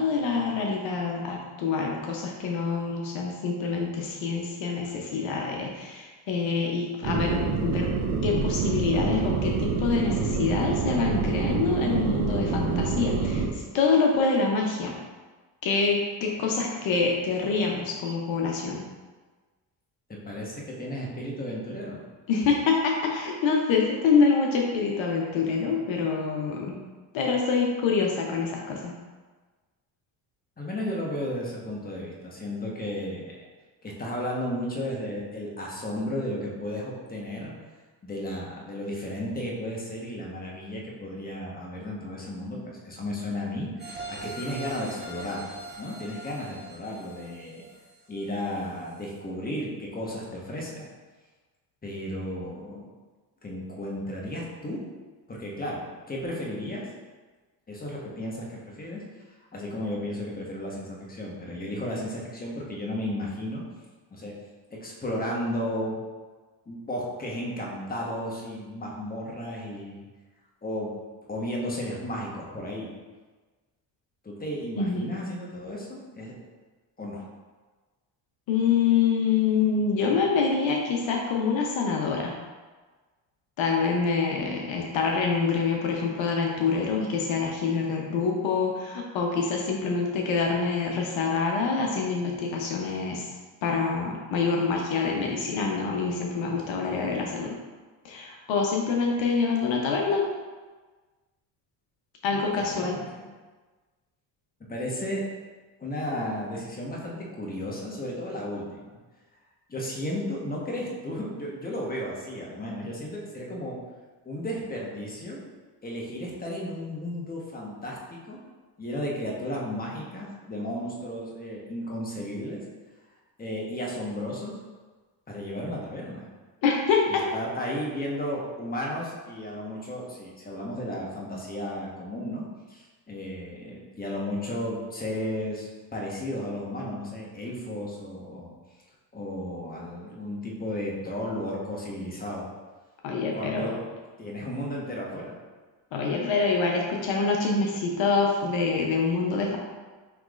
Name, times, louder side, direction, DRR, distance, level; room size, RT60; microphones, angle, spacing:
voice 1, 0.0-7.9 8.2-14.9 15.6-18.8 22.3-26.8 27.1-28.9 74.8-75.1 78.5-82.3 83.6-93.3 93.6-97.5 98.0-100.3 102.2-103.0 126.6-127.2 143.0-143.7 145.9-149.6, left 5 dB, 70° left, 0 dB, 0.8 m, -26 dB
sound 1, 7.0-13.5, right 5 dB, 85° right, 0.8 m, -27 dB
voice 2, 20.1-22.0 30.6-33.4 33.8-37.5 38.0-47.7 48.1-50.9 51.8-52.9 53.4-54.8 55.3-56.8 57.7-59.0 59.5-63.6 64.1-64.3 64.7-66.0 66.7-70.0 70.6-70.9 71.3-72.9 74.2-76.3 77.0-77.3 102.3-103.2 104.7-105.3 105.8-109.0 109.7-113.8 114.2-115.4 115.8-118.4 118.8-122.6 123.4-124.6 125.3-126.3 127.3-138.5 139.1-142.5 143.3-143.9 144.2-145.4, left 1 dB, 20° left, -3 dB, 1.1 m, -34 dB
sound 2, 43.8-48.5 49.0-49.1, right 2 dB, 20° right, 1.0 m, -42 dB
5.9 x 3.1 x 2.4 m, 1.3 s
supercardioid pair, 80°, 47 cm